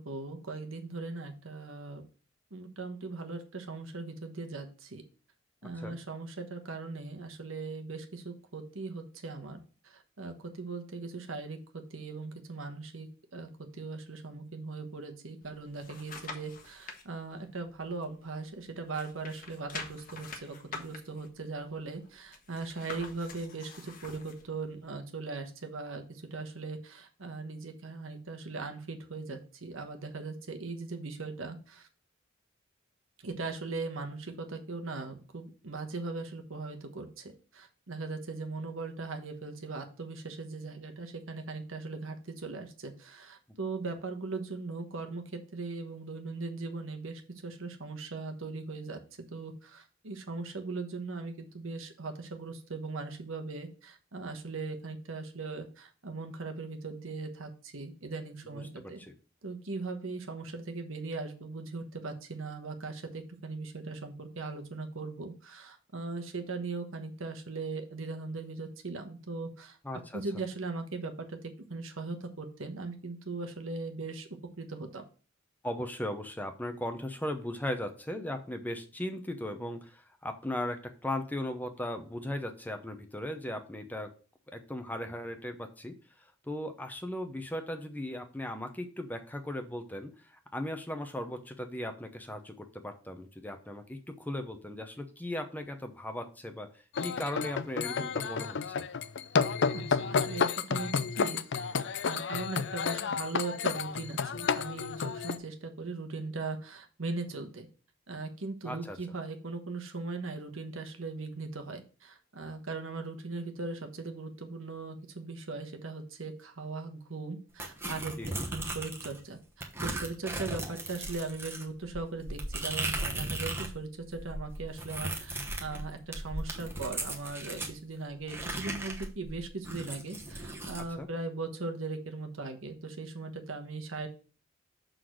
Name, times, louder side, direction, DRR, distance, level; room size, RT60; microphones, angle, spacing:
voice 1, 0.0-2.0 2.5-5.0 5.6-9.6 9.8-31.9 33.2-49.0 49.3-59.0 59.4-69.8 70.1-74.3 74.6-75.0 99.7-101.4 102.0-107.7 108.1-118.1 118.5-134.1, right 3 dB, 80° right, 6 dB, 1.2 m, -39 dB
sound 1, 15.4-17.0 17.5-18.6 18.9-24.4 24.9-25.0, left 4 dB, 45° left, 1.1 m, -45 dB
voice 2, 69.8-70.2 75.6-84.1 84.5-98.9 108.6-109.0 118.2-118.5 131.0-131.1, left 1 dB, 10° left, 7 dB, 0.7 m, -37 dB
sound 2, 96.9-105.4, left 5 dB, 60° left, 0.5 m, -31 dB
sound 3, 117.6-119.2 119.6-123.8 124.0-127.7 128.3-130.9, right 2 dB, 10° right, 1.1 m, -37 dB
6.6 x 3.9 x 6.3 m, 0.37 s
head